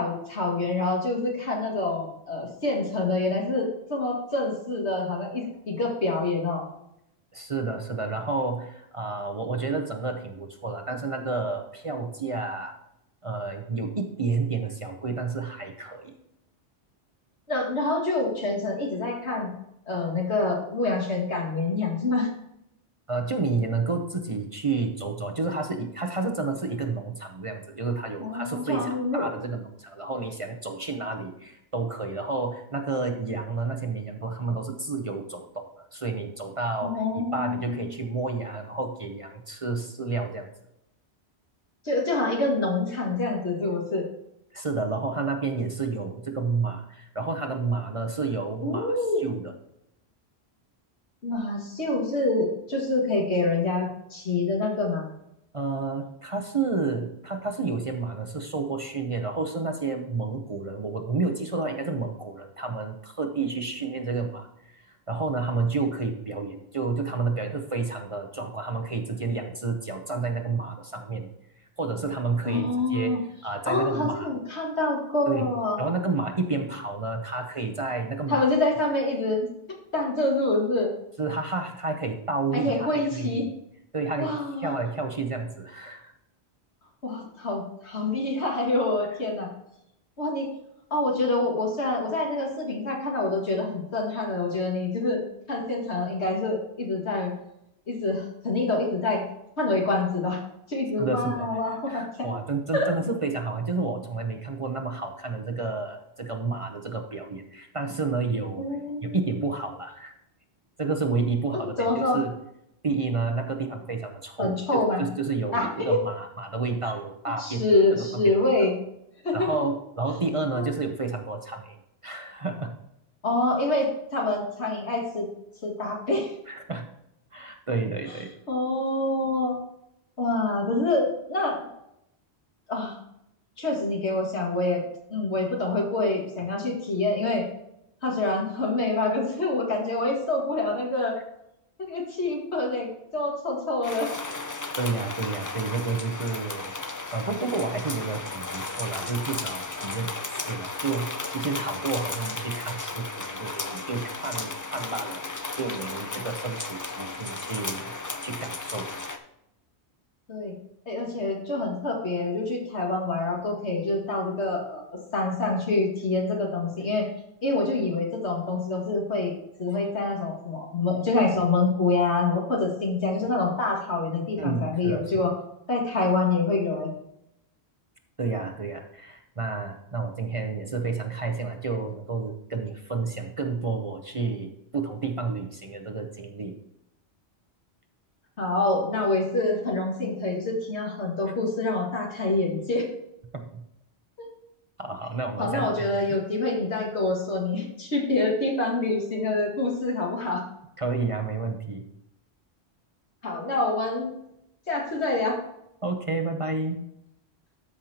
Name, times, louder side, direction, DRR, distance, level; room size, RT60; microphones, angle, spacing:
voice 1, 0.0-6.6 17.5-19.5 19.9-22.3 28.2-29.3 36.8-37.8 41.8-44.0 48.6-49.3 51.2-55.1 72.5-73.2 73.7-75.8 78.3-79.5 79.9-80.9 82.5-83.5 84.2-84.8 87.0-89.5 90.2-90.5 90.9-97.4 97.9-99.2 99.6-100.4 100.7-102.0 102.7-102.9 108.6-109.2 111.5-112.2 114.4-115.0 115.5-116.0 117.4-118.7 119.2-119.5 120.5-120.7 123.2-125.3 125.6-126.3 128.5-129.5 130.2-131.6 132.7-133.0 133.6-134.8 135.1-137.5 138.0-141.2 141.9-144.1 160.3-160.5 160.9-164.9 165.1-167.1 167.4-169.3 169.6-175.3 175.7-176.9 188.4-192.9 194.2-194.3 195.4-200.4 203.2-204.1 204.7-205.4, left 2 dB, 80° left, -1 dB, 2.2 m, -26 dB
voice 2, 7.3-12.8 13.2-16.1 23.1-40.5 44.5-49.5 55.5-71.3 71.8-73.2 73.4-74.3 75.3-75.5 75.8-78.5 81.2-83.5 83.9-86.1 101.0-101.5 101.9-108.6 109.0-110.1 110.8-112.3 112.8-118.4 119.3-121.8 122.0-122.8 126.5-126.9 127.3-128.3 144.8-146.7 147.1-157.9 158.2-158.9 174.4-175.3 178.2-186.5 193.3-193.6 194.8-196.1 200.8-201.9 205.8-206.8, right 4 dB, 35° right, 4 dB, 0.7 m, -30 dB
sound 1, 143.8-159.2, left 3 dB, 25° left, 0.5 m, -35 dB
13.0 x 5.5 x 2.8 m, 0.80 s
omnidirectional pair, 1.1 m